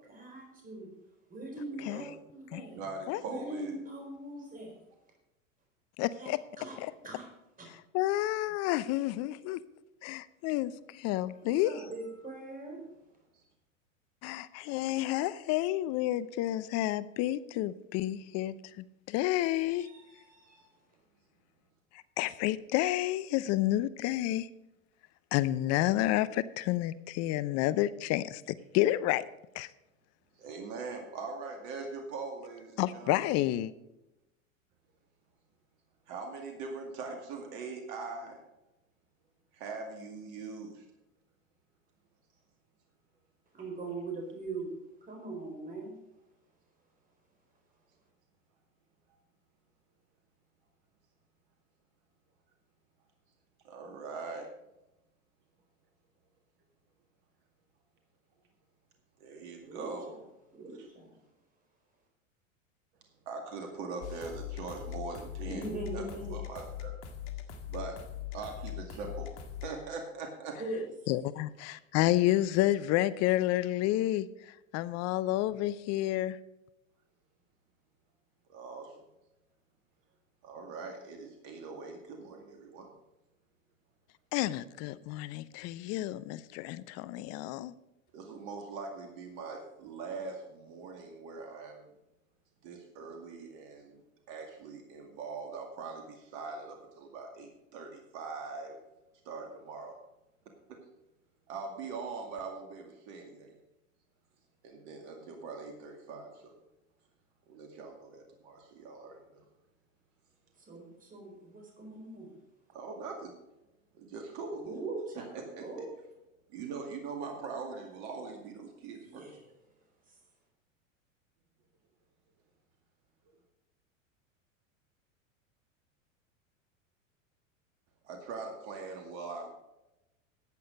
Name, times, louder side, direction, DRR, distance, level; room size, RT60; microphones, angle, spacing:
voice 1, 0.1-0.9 1.3-2.8 3.2-4.7 6.1-6.3 6.6-7.3 11.4-12.8 19.7-20.7 43.5-44.7 45.1-46.0 59.6-60.2 60.5-61.1 65.4-66.4 70.6-70.8 110.7-112.3 114.5-115.3 115.6-115.9 118.9-119.4, right 2 dB, 20° right, 1 dB, 4.3 m, -41 dB
voice 2, 1.8-2.1 2.7-3.7 30.4-33.2 36.1-38.4 39.5-40.8 53.6-54.5 59.2-60.1 60.8-60.9 63.3-65.7 65.9-66.9 67.7-68.0 68.3-70.6 78.5-78.9 80.4-82.9 88.1-91.9 92.6-94.0 94.3-98.8 99.2-100.0 100.7-100.8 101.5-103.5 104.6-106.5 107.5-109.4 112.7-113.3 113.9-114.7 115.3-115.7 116.5-119.4 128.0-129.5, right 4 dB, 55° right, 3 dB, 2.2 m, -42 dB
voice 3, 6.0-6.4 6.8-6.9 7.9-9.6 10.0-11.7 14.2-19.9 22.2-24.5 25.3-29.2 29.6-29.7 32.8-33.7 71.1-74.3 74.7-76.4 84.3-87.7, left 15 dB, 40° left, 17 dB, 0.6 m, -30 dB
sound 1, 64.0-69.7, left 10 dB, 60° left, 1.9 m, -41 dB
13.0 x 8.4 x 5.1 m, 0.93 s
hypercardioid pair, 95°, 40 cm